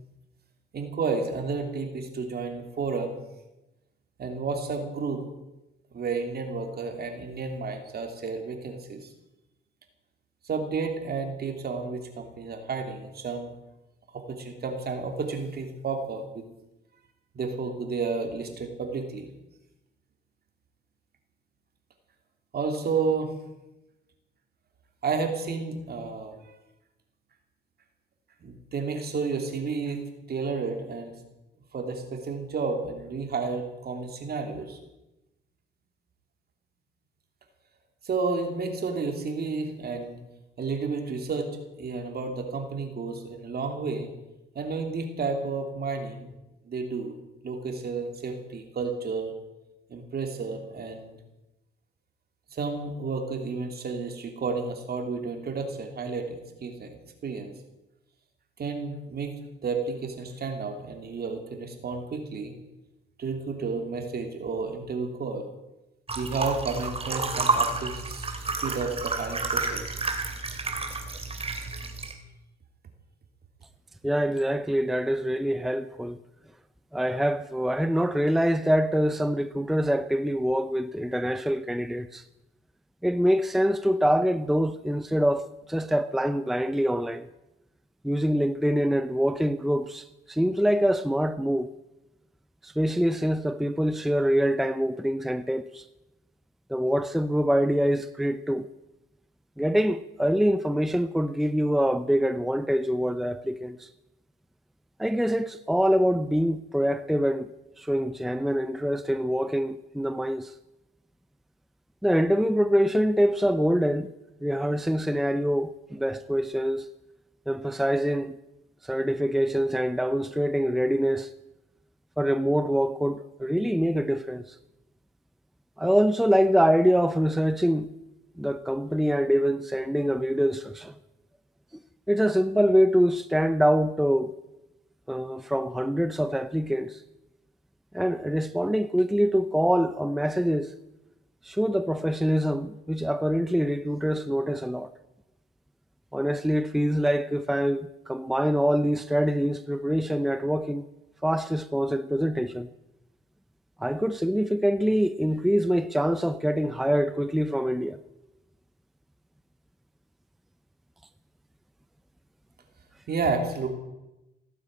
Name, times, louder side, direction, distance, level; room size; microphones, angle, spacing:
voice 1, 0.7-3.1 4.2-5.3 5.9-9.1 10.4-13.5 14.1-16.5 17.3-19.3 22.5-23.3 25.0-26.5 28.4-30.0 30.3-31.2 31.7-34.8 38.0-40.2 40.6-41.5 41.8-44.1 44.5-46.3 46.6-47.1 47.4-49.3 49.9-51.2 52.5-57.0 57.2-57.5 58.6-59.3 59.6-62.5 63.2-65.5 66.1-70.0 163.1-163.7, right 4 dB, 50° right, 3.0 m, -31 dB
sound 1, 66.1-72.1, right 3 dB, 30° right, 3.0 m, -30 dB
voice 2, 74.0-76.2 76.9-82.2 83.0-87.3 88.0-91.7 92.6-95.8 96.7-98.7 99.6-103.9 105.0-107.5 107.8-110.5 112.0-114.1 114.4-116.9 117.5-118.4 118.8-121.3 122.2-124.4 125.8-127.9 128.4-130.9 132.1-134.3 135.1-137.0 137.9-140.7 141.4-144.9 146.1-150.9 151.2-152.7 153.8-158.0, equal, ahead, 0.6 m, -25 dB
16.5 x 9.7 x 8.8 m
cardioid pair, 90°, 20 cm